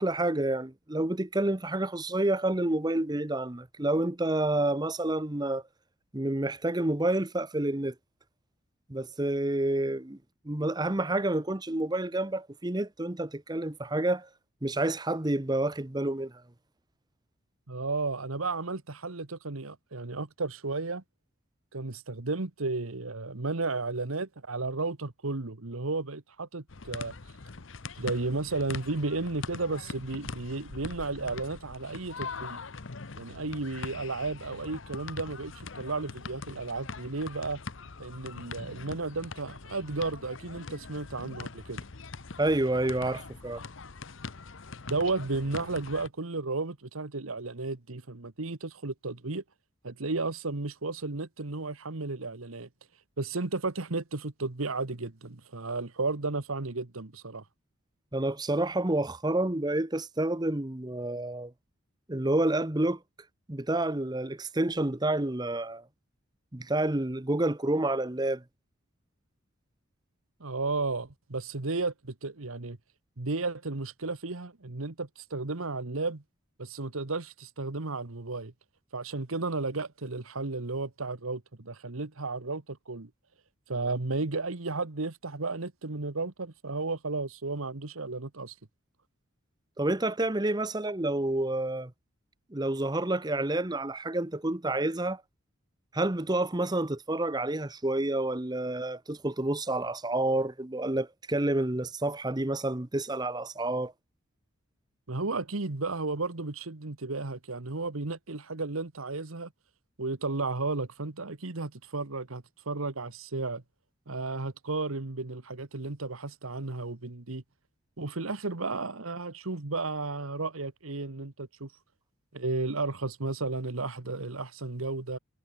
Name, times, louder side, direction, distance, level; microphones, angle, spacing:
voice 1, 0.0-5.6 6.1-7.9 8.9-10.2 10.4-14.3 14.6-16.3 42.4-43.6 58.1-61.5 62.1-63.0 63.5-65.8 66.5-68.4 89.8-91.9 92.5-95.2 95.9-103.9, right 1 dB, 20° right, 0.9 m, -29 dB
voice 2, 17.7-21.0 21.7-27.2 28.0-32.6 33.2-37.6 38.0-41.8 44.9-49.4 49.8-52.7 53.2-57.4 70.4-72.8 73.2-76.2 76.6-78.5 78.9-83.1 83.7-88.5 105.1-109.5 110.0-113.6 114.1-117.4 118.0-121.7 122.3-125.2, right 3 dB, 85° right, 1.5 m, -33 dB
sound 1, 26.7-46.1, left 4 dB, 65° left, 1.0 m, -42 dB
head